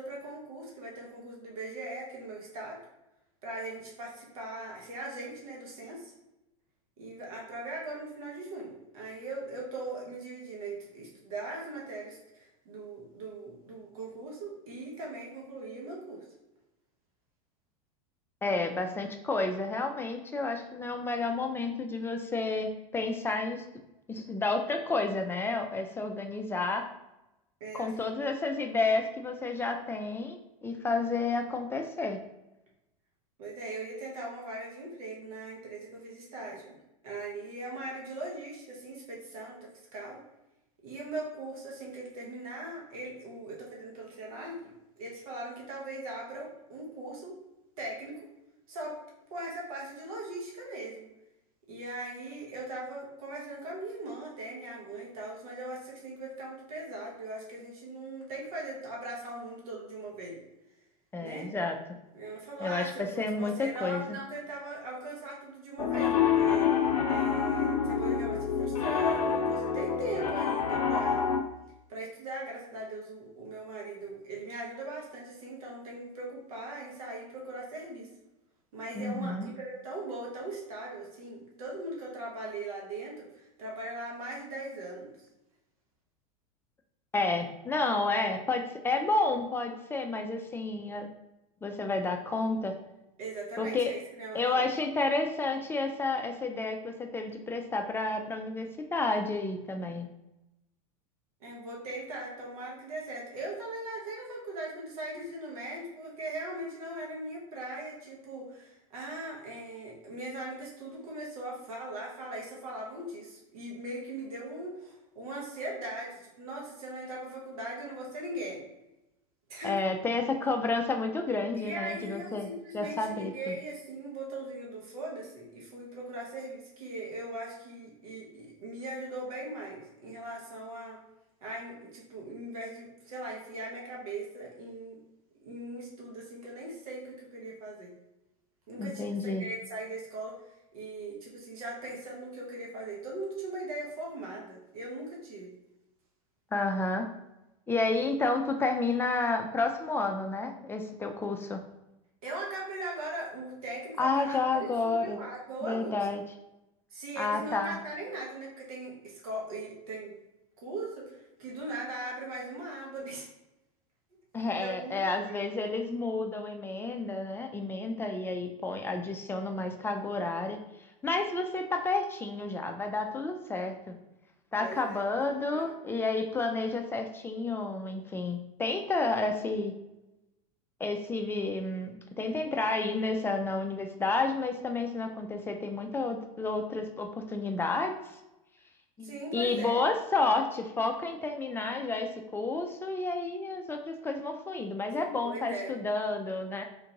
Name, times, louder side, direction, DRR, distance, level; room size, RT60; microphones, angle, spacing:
voice 1, 0.0-2.8 3.4-6.1 7.0-16.2 27.6-28.2 33.4-36.7 37.0-40.2 40.8-44.6 45.0-47.3 47.8-48.2 48.7-49.0 49.3-51.1 51.7-60.4 61.2-61.5 62.1-71.3 71.9-78.1 78.7-85.1 93.2-94.6 101.4-118.6 119.5-119.7 121.5-131.0 131.4-135.0 135.4-137.9 138.7-145.5 152.2-156.0 156.9-160.1 160.6-163.3 164.6-165.4 174.6-175.0 175.4-175.6 189.0-189.8 194.9-195.7, right 2 dB, 75° right, -3 dB, 1.1 m, -40 dB
voice 2, 18.4-23.6 24.1-26.9 27.7-32.2 61.1-61.8 62.6-64.2 78.9-79.5 87.1-91.1 91.6-92.8 93.6-93.9 94.3-100.1 119.6-123.5 138.8-139.5 146.5-147.1 147.7-151.6 154.0-155.2 155.6-156.2 157.2-157.8 164.3-170.6 171.0-173.9 174.5-179.7 180.8-188.2 189.0-196.6, left 3 dB, 10° left, 4 dB, 0.4 m, -31 dB
Piano, 65.8-71.4, left 7 dB, 85° left, 0.5 m, -27 dB
3.7 x 2.5 x 2.9 m, 0.93 s
hypercardioid pair, 95°, 19 cm